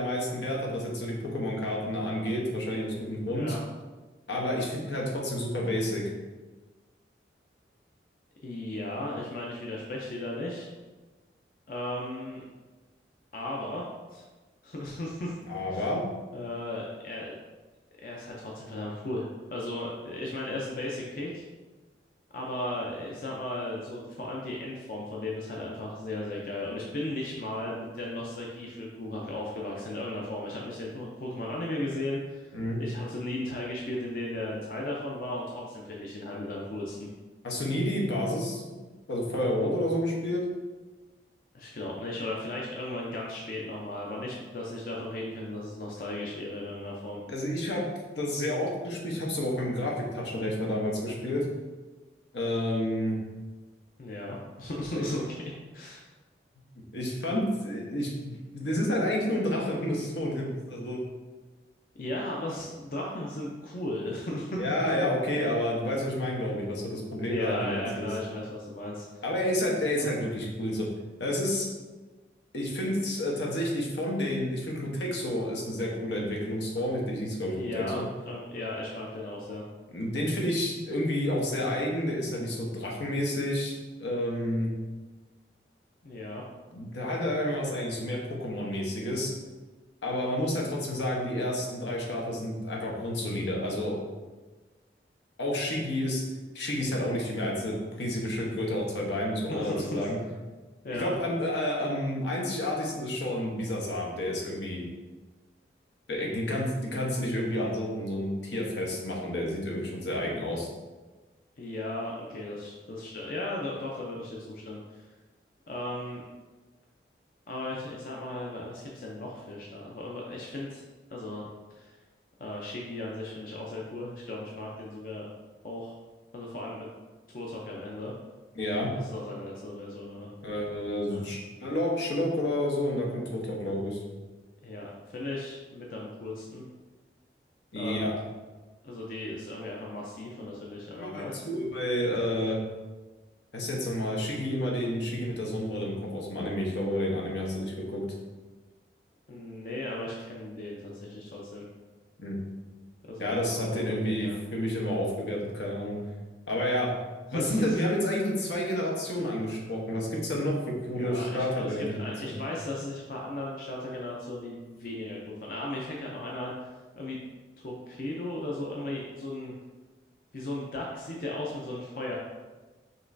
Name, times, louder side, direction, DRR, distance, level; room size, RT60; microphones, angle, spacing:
voice 1, 0.0-3.6 4.3-6.0 15.5-16.0 32.5-32.8 37.4-38.8 39.1-40.4 47.3-47.8 48.2-51.4 52.3-53.2 54.9-55.1 56.9-61.0 64.5-68.1 69.2-70.9 71.2-71.7 72.5-78.1 79.9-83.7 84.0-84.7 86.7-89.3 90.0-94.1 95.4-96.2 96.5-100.2 100.9-104.9 106.1-110.7 128.6-128.9 130.4-134.0 137.7-138.1 140.9-142.6 143.5-148.0 152.2-152.4 153.2-156.0 156.5-156.9 157.3-162.4, left 1 dB, 85° left, -2 dB, 0.9 m, -30 dB
voice 2, 3.3-3.6 8.4-10.7 11.7-12.4 13.3-13.8 14.1-14.2 14.6-15.3 15.7-15.8 16.3-17.3 18.0-21.4 22.3-32.4 32.8-37.1 41.5-47.2 54.0-55.4 55.7-56.0 62.0-64.6 64.9-65.0 67.3-69.1 70.0-70.1 77.6-79.6 86.0-86.4 99.5-100.1 100.8-101.1 111.6-115.0 115.7-116.2 117.5-120.8 121.1-121.4 121.7-121.9 122.4-125.3 125.6-125.9 126.3-126.9 127.3-128.1 128.9-130.3 131.1-131.2 134.6-136.6 137.7-138.1 138.8-141.4 149.3-151.7 153.1-154.3 157.3-157.8 160.8-166.5 166.9-167.2 167.6-169.5 170.3-172.1, left 1 dB, 50° left, -2 dB, 0.5 m, -36 dB
5.3 x 3.0 x 2.6 m, 1.2 s
head